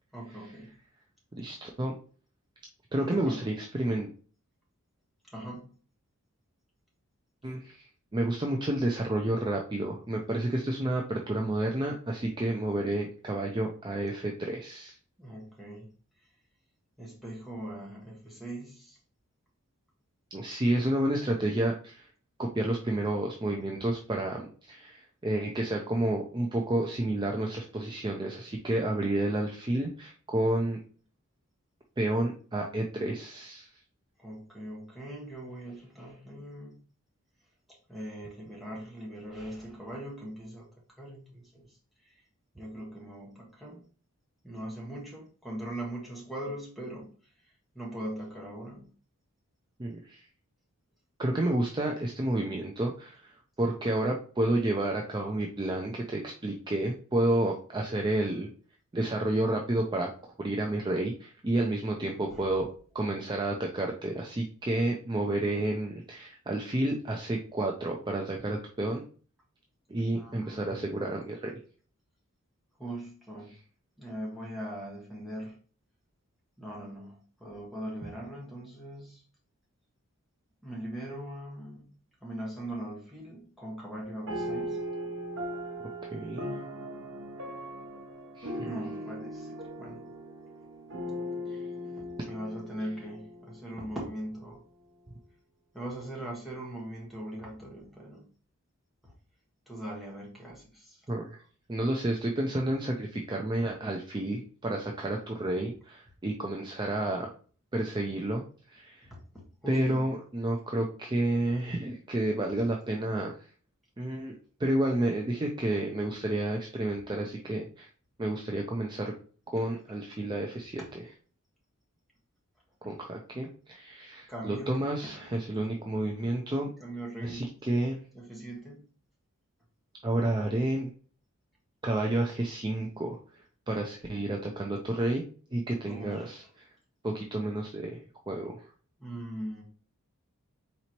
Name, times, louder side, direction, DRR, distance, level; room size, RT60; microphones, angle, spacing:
voice 1, 0.1-0.7 3.0-3.4 5.2-5.7 15.2-15.9 16.2-16.3 17.0-19.0 34.2-36.8 37.7-40.7 41.0-41.8 42.0-42.2 42.5-43.8 44.4-48.9 62.3-62.6 70.1-70.8 72.8-73.5 74.0-75.6 76.6-79.2 80.6-81.9 82.2-84.8 88.6-90.1 91.4-94.6 95.7-98.3 99.0-99.1 99.7-101.1 109.0-110.1 112.6-112.8 120.8-120.9 124.3-125.3 125.6-125.7 126.8-127.5 128.1-128.8 135.9-136.5 139.0-139.6, right 1 dB, ahead, -4 dB, 1.4 m, -41 dB
voice 2, 1.4-1.9 2.9-4.1 7.4-15.0 20.3-22.1 22.4-30.8 32.0-33.7 49.8-50.2 51.2-58.5 58.9-60.1 60.4-69.0 69.9-71.5 86.1-86.5 88.3-88.7 101.1-101.4 101.7-107.3 107.7-109.1 109.7-113.5 114.0-114.3 114.6-117.9 118.2-119.1 119.5-120.8 122.8-126.7 127.2-128.0 130.0-130.9 131.8-133.2 133.7-135.2 135.5-136.7 137.0-138.6, right 1 dB, 20° right, 1 dB, 0.4 m, -30 dB
sound 1, 84.3-94.0, equal, 55° right, 1.0 m, -39 dB
4.3 x 3.9 x 3.0 m, 0.42 s
head